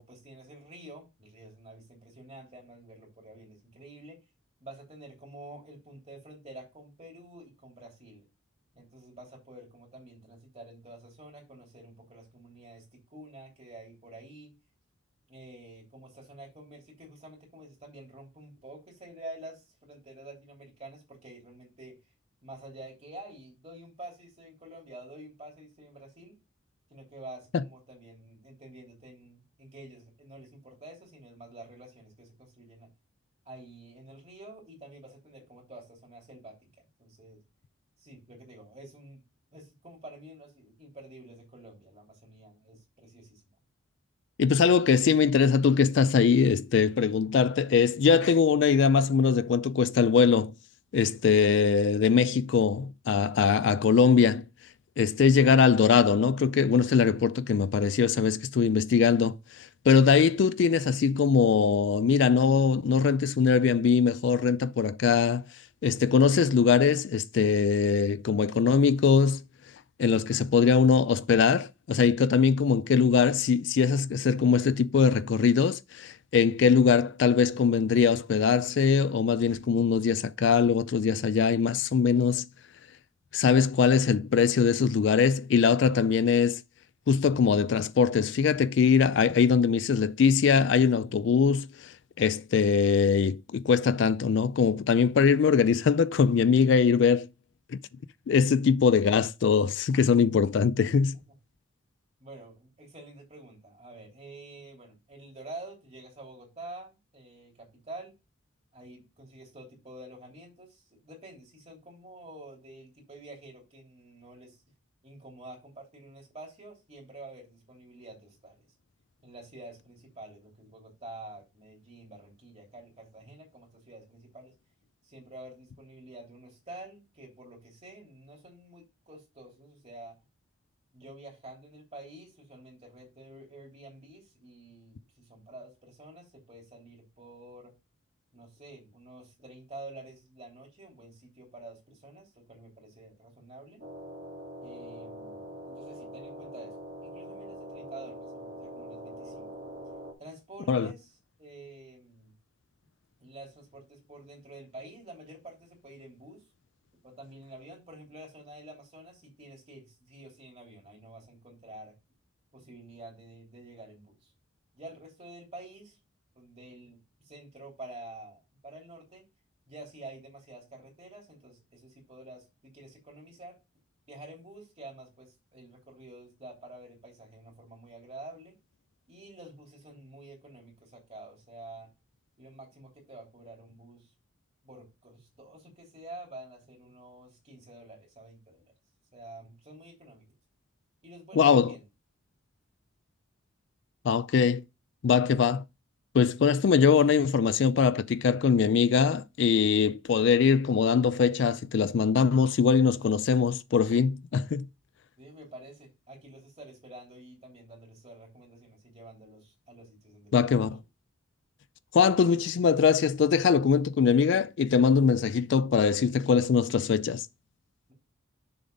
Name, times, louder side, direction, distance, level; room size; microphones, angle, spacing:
voice 1, 0.0-4.2 4.6-8.2 8.7-14.5 15.3-21.9 22.4-26.4 26.9-32.9 33.4-37.4 38.0-39.2 39.5-43.4 101.1-101.3 102.2-108.1 108.7-114.6 115.0-118.6 119.2-124.5 125.0-130.2 130.9-137.7 138.3-143.8 144.6-146.7 147.0-149.5 150.2-151.1 151.4-152.3 153.2-156.4 157.0-161.9 162.5-164.3 164.7-166.0 166.3-169.2 169.7-173.6 174.1-178.5 179.1-181.9 182.4-184.1 184.6-188.7 189.1-190.2 191.0-191.9 205.2-210.7, right 2 dB, 35° right, 3.0 m, -48 dB
voice 2, 44.4-50.5 50.9-54.4 55.0-59.4 59.9-65.4 65.8-69.4 70.0-82.5 83.3-86.6 87.1-91.7 92.2-97.3 98.3-101.2 150.7-150.9 191.4-191.7 194.1-194.6 195.0-195.6 196.1-204.7 210.3-210.8 211.9-217.3, left 6 dB, 65° left, 0.3 m, -22 dB
sound 1, 143.8-150.1, equal, 50° right, 1.8 m, -43 dB
6.8 x 3.9 x 5.2 m
head